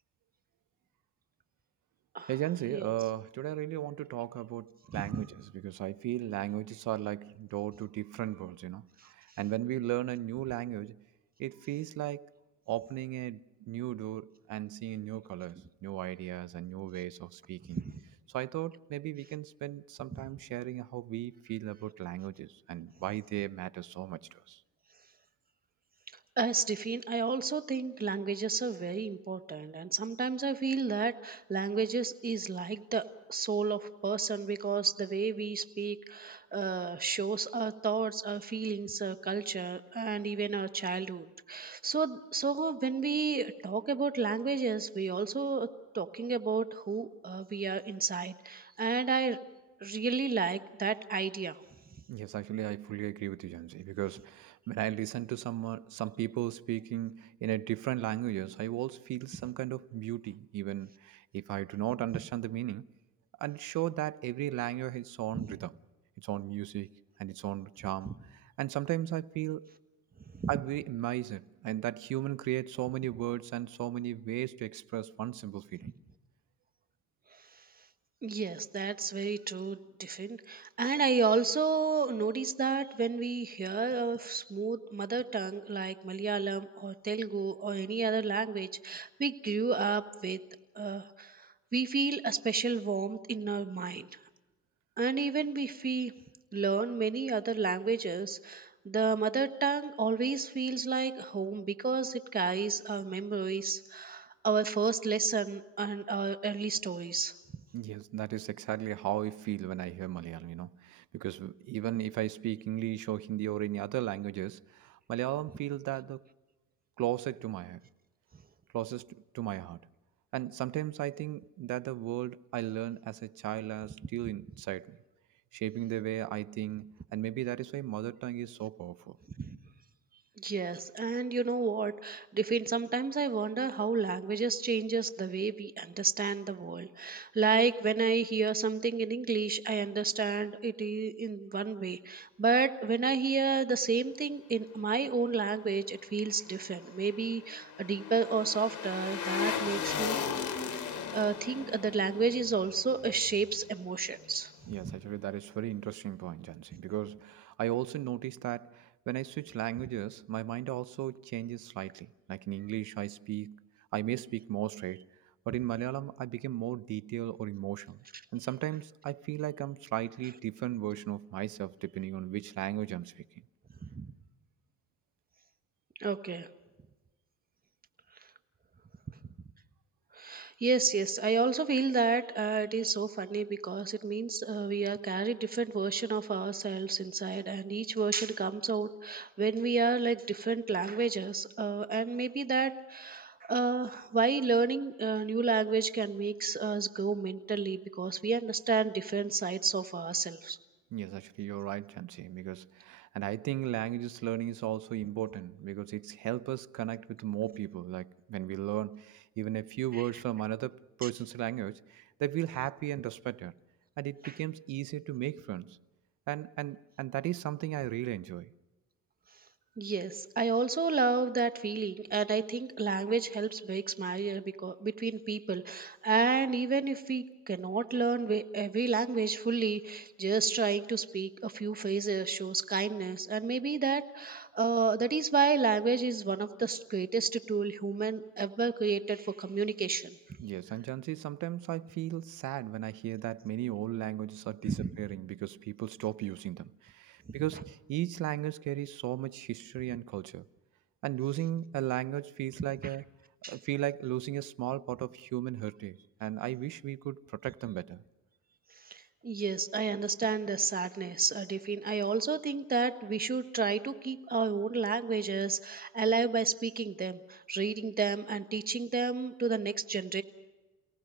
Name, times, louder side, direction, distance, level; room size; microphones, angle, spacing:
voice 1, 2.3-11.0 11.4-12.3 12.7-17.8 18.3-24.6 52.1-62.9 63.4-65.7 66.2-66.9 67.2-69.8 70.5-75.9 107.7-116.2 117.0-117.8 118.7-119.8 120.3-125.0 125.5-129.2 154.7-163.7 163.9-165.1 165.5-168.0 168.3-173.2 200.9-213.5 214.0-215.8 216.3-218.5 240.4-250.5 251.0-253.0 253.5-258.0, right 15 dB, 80° right, 0.7 m, -36 dB
voice 2, 4.9-5.2 17.8-17.9 20.1-20.2 26.4-33.0 33.3-45.7 45.9-49.4 49.8-51.6 65.3-65.5 68.0-68.1 70.3-70.5 75.8-75.9 78.2-90.4 90.7-94.2 95.0-96.1 96.5-107.3 129.4-129.5 130.4-150.2 151.1-154.5 154.8-155.0 173.8-174.1 176.0-176.5 180.1-200.6 209.9-210.0 211.0-211.1 214.2-214.3 219.8-240.2 244.6-244.9 247.3-247.4 253.4-253.6 258.8-270.2, right 5 dB, 30° right, 1.5 m, -31 dB
sound 1, 146.6-153.8 154.1-154.2, left 7 dB, 75° left, 3.3 m, -37 dB
28.5 x 18.0 x 6.4 m
cardioid pair, 90°, 30 cm